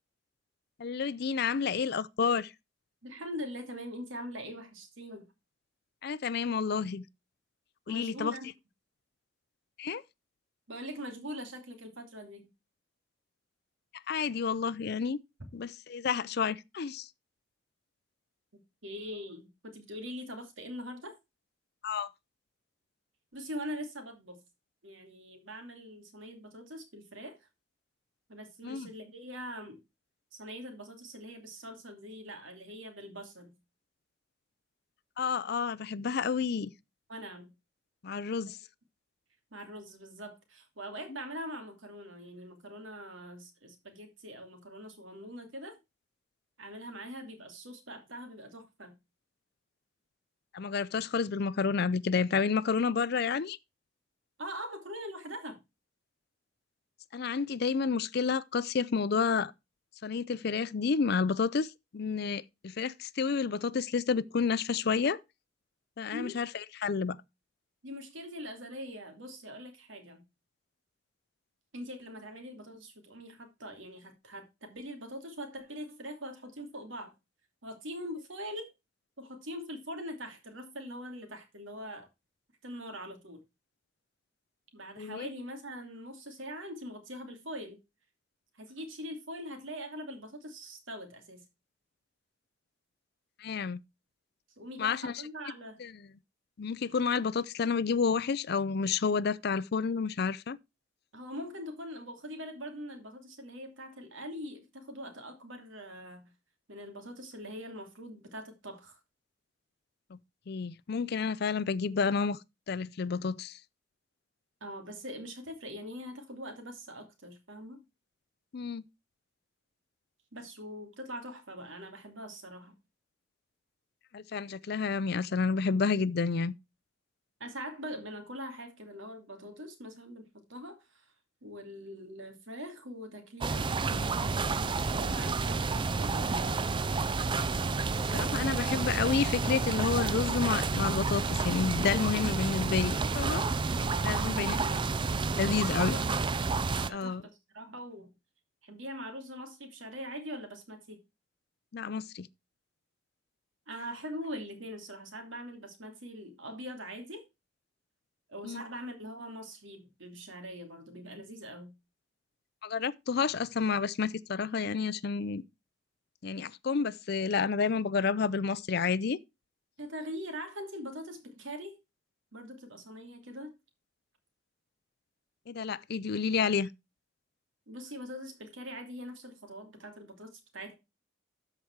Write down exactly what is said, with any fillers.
هلو دينا، عاملة ايه الأخبار؟ الحمد لله تمام. انتي عاملة ايه؟ وحشتيني. أنا تمام والله. قوليلي مشغولة. طبختي ايه؟ بقولك مشغولة شكلك الفترة دي. عادي والله يعني، بس زهق شوية. اوكي، كنتي بتقولي لي طبخت ايه النهاردة؟ اه. بصي، وانا لسه بطبخ. يعني بعمل صينية بطاطس بالفراخ. بس مش مم. اللي هي صينية البطاطس اللي هي بالصلصة دي، لا اللي هي بالبصل. اه اه، بحبها قوي. وانا مع الرز. مع الرز بالظبط. واوقات بعملها مع مكرونة، يعني مكرونة س- سباجيتي او مكرونة صغنونة كده. اعملها معاها، بيبقى الصوص بقى بتاعها بيبقى تحفة. لا، ما جربتهاش خالص بالمكرونة قبل كده، يعني بتعملي مكرونة بره يعني؟ اه اه، مكرونة لوحدها. بس أنا عندي دايما مشكلة قاسية في موضوع صينية الفراخ دي مع البطاطس، إن الفراخ تستوي والبطاطس لسه بتكون ناشفة شوية. فأنا مش عارفة ايه الحل بقى. دي مشكلتي الأزلية. بصي أقول لك حاجة. انتي لما تعملي البطاطس وتقومي حاطة، يعني هت... هتتبلي البطاطس وهتتبلي الفراخ وهتحطيهم فوق بعض. غطيهم بفويل وحطيهم في الفرن تحت الرف اللي هو اللي تحت اللي هو تحت النار على طول. بعد ايه؟ حوالي مثلا نص ساعة انتي مغطيها بالفويل. هتيجي تشيلي الفويل هتلاقي أغلب البطاطس استوت أساسا. تمام. تقومي بقى معرفش، أنا حاطاها شكيت على. ممكن يكون نوع البطاطس اللي انا بجيبه هو وحش، او مش هو ده بتاع الفرن، مش عارفة. هو ممكن تكون، خدي بالك برضو ان البطاطس اللي هي بتاعة القلي بتاخد وقت اكبر آه، من البطاطس اللي هي المفروض بتاعة الطبخ. اوكي، ممكن انا فعلا بجيب بقى نوع مختلف للبطاطس. اه بس مش هتفرق، يعني هي هتاخد وقت بس اكتر، فاهمة؟ مم. بس وبتطلع تحفة بقى، انا بحبها الصراحة. فعلا شكلها يامي، اصلا انا بحبها جدا يعني. أنا ساعات ب- بناكلها حاف كده، اللي هو البطاطس مثلا بنحطها والفراخ وتاكليها كده عليها. بصراحة انا بحب قوي فكرة اللي هو الرز مع مع البطاطس، يعني ده المهم بالنسبة لي. ده بيبقى لذيذ قوي. بتبقى اه. تحفة الصراحة. وتحبيها مع رز مصري بشعرية عادي ولا بسمتي؟ لا، مصري. احبه الاتنين الصراحه. ساعات بعمل بسمتي الابيض عادي، مم. وساعات بعمل اللي هو مصري بالشعريه برضو بيبقى لذيذ قوي. ما جربتهاش اصلا مع بسمتي الصراحة، يعني عشان يعني احكم، بس لا، انا دايما بجربها بالمصري عادي. كتغيير، عارفه انتي البطاطس بالكاري برضو بتبقى صينيه كده. ايه ده؟ لا، ايه دي؟ قوليلي عليها. بصي، بطاطس بالكاري عادي هي نفس الخطوات بتاعه البطاطس بتاعتها.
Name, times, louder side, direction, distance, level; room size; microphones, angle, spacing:
voice 1, 0.8-2.5 6.0-7.0 7.9-8.3 9.8-10.0 14.1-15.2 15.5-17.1 21.8-22.1 28.6-28.9 35.2-36.7 38.0-38.6 50.5-53.6 57.1-59.5 60.0-65.2 66.0-67.2 85.0-85.3 93.4-93.8 94.8-95.1 95.8-95.9 96.6-100.6 110.5-112.4 112.7-113.6 118.5-118.8 124.1-126.5 138.1-143.4 144.0-144.6 145.3-145.9 146.9-147.2 151.7-152.3 158.4-158.6 162.6-165.4 166.2-169.2 175.5-176.7, left 5 dB, 55° left, 0.4 m, -30 dB
voice 2, 3.0-5.2 7.9-8.5 10.7-12.5 18.8-21.1 23.3-24.4 24.8-27.5 28.3-29.8 30.3-33.5 37.1-37.5 38.3-38.5 39.5-45.7 46.6-48.9 54.4-55.6 66.1-66.4 67.8-70.2 71.7-77.1 77.6-78.7 79.2-82.1 82.6-83.4 84.7-87.8 88.5-91.4 94.6-95.8 101.1-106.3 106.7-109.0 114.6-117.8 120.3-122.7 127.4-131.1 131.4-136.7 144.1-144.9 145.6-146.1 146.7-148.1 148.6-151.0 153.7-157.2 158.3-161.7 169.8-171.8 172.3-173.5 177.7-180.8, equal, 85° right, 2.6 m, -43 dB
sound 1, 133.4-146.9, right 4 dB, 25° right, 0.4 m, -30 dB
13.0 x 5.0 x 4.5 m
head